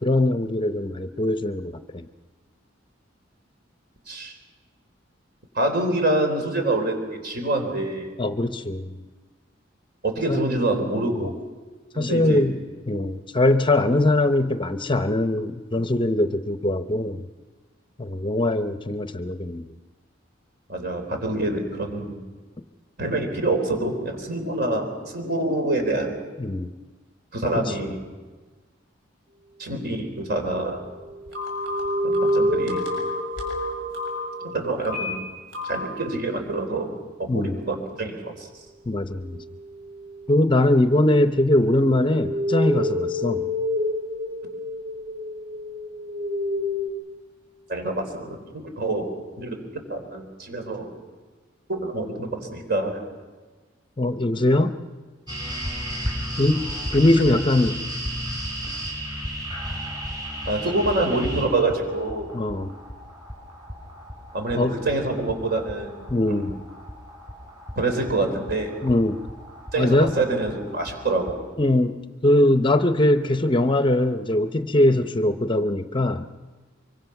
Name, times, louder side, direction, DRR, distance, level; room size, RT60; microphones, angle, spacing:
voice 1, 0.0-2.1 8.2-9.0 10.3-10.5 11.1-11.3 11.9-12.5 12.9-17.3 18.0-19.7 26.4-26.7 27.6-27.7 37.3-37.6 38.9-39.4 40.3-43.4 54.0-54.7 56.4-57.8 62.3-62.7 64.6-64.8 66.1-66.6 68.8-69.2 69.8-70.1 71.6-76.3, left 1 dB, 25° left, 10 dB, 0.7 m, -21 dB
voice 2, 5.5-8.1 10.0-11.3 11.9-12.5 20.7-22.2 23.0-26.2 27.3-28.0 29.6-30.8 32.0-32.8 34.5-35.2 35.7-36.9 37.2-38.5 47.7-49.1 49.4-50.9 51.7-53.0 60.4-62.3 64.3-66.0 66.3-66.5 67.8-68.7 69.7-71.3, right 2 dB, 55° right, 4 dB, 4.1 m, -26 dB
sound 1, 30.8-35.0 39.0-40.5 41.4-46.9, left 1 dB, 40° right, 2.5 m, -28 dB
Telephone, 31.3-34.3 34.8-35.1 35.5-35.8, left 3 dB, 70° right, 6.4 m, -31 dB
sound 2, 55.3-71.4, equal, 20° right, 5.0 m, -34 dB
24.5 x 24.0 x 5.9 m, 1.3 s
head